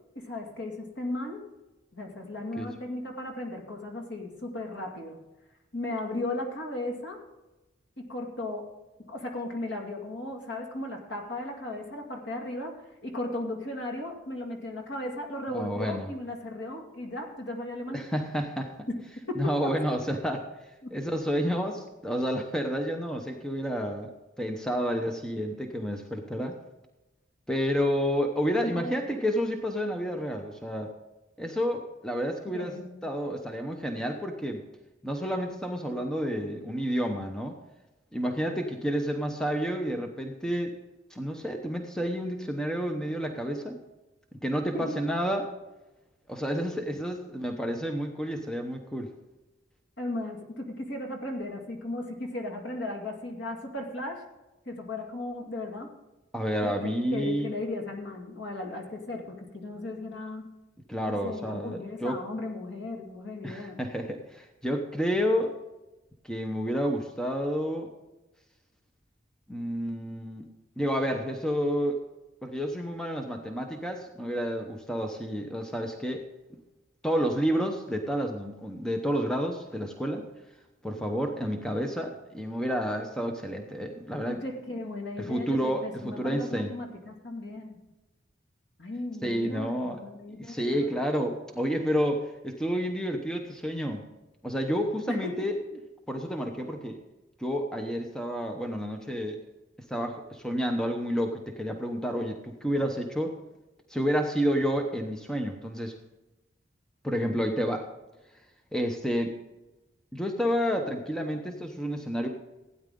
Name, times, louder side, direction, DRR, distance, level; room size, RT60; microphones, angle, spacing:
voice 1, 0.2-1.4 1.9-5.2 5.7-7.2 8.0-8.7 9.1-12.7 13.0-18.0 18.9-19.9 20.8-20.9 28.6-29.1 32.5-33.3 44.7-44.9 50.0-54.2 54.7-55.9 56.6-60.4 61.1-63.8 84.3-87.8 88.8-90.9 95.1-95.4 107.2-107.5, left 2 dB, 60° left, 1 dB, 2.3 m, -36 dB
voice 2, 15.5-16.1 17.9-18.7 19.4-20.5 20.9-24.1 24.4-26.6 27.5-30.9 31.4-32.8 33.0-34.6 35.0-37.6 38.1-40.7 41.1-43.8 44.4-45.5 46.3-49.1 56.3-57.5 60.9-62.2 63.4-65.5 66.2-67.9 69.5-70.4 70.8-72.0 72.4-76.3 77.0-80.2 80.8-84.4 85.2-86.7 89.2-90.0 90.4-94.0 94.4-95.5 96.1-97.0 97.4-99.4 99.9-103.4 103.9-106.0 107.0-107.9 108.7-109.3 110.1-112.3, equal, 5° left, 3 dB, 0.8 m, -30 dB
16.5 x 9.6 x 3.8 m, 1.0 s
head